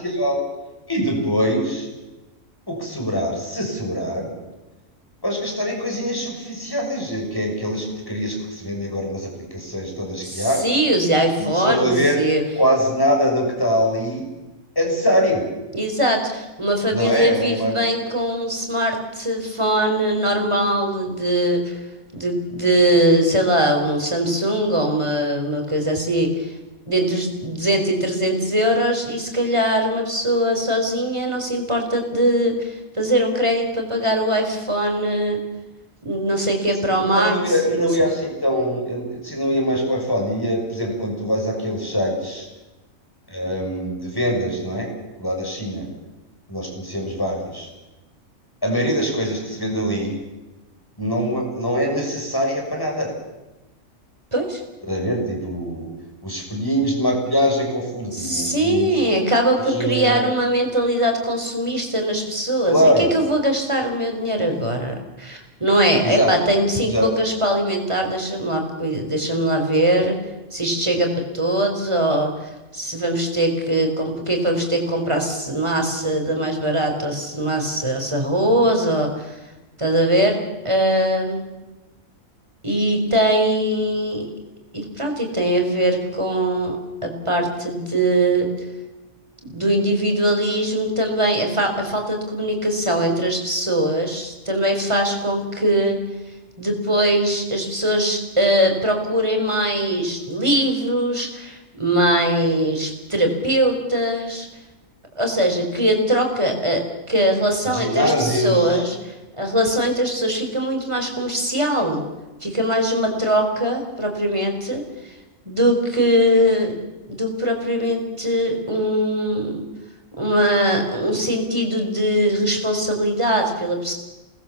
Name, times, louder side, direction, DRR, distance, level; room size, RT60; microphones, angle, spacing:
voice 1, 0.0-0.4 0.9-1.9 2.7-4.3 5.2-10.6 11.4-12.2 12.5-14.3 14.7-15.4 16.9-17.7 37.0-42.5 43.3-44.9 45.2-45.9 46.5-47.7 48.6-50.2 51.0-53.1 54.9-55.9 56.2-58.9 59.7-60.3 62.6-63.1 66.0-66.3 66.9-67.1 107.7-108.9, equal, 15° left, 0 dB, 6.4 m, -23 dB
voice 2, 10.2-12.4 15.7-21.8 22.1-26.5 26.9-35.4 36.0-37.9 54.3-54.6 58.1-70.2 70.5-72.3 72.7-79.4 79.8-80.4 80.6-81.4 82.6-84.3 84.7-86.8 87.0-88.5 89.5-96.0 96.6-104.5 105.2-112.0 112.4-115.1 115.4-116.8 117.1-119.7 120.2-123.9, right 1 dB, 20° right, 3 dB, 4.4 m, -21 dB
28.0 x 20.0 x 7.2 m, 1.1 s
omnidirectional pair, 1.5 m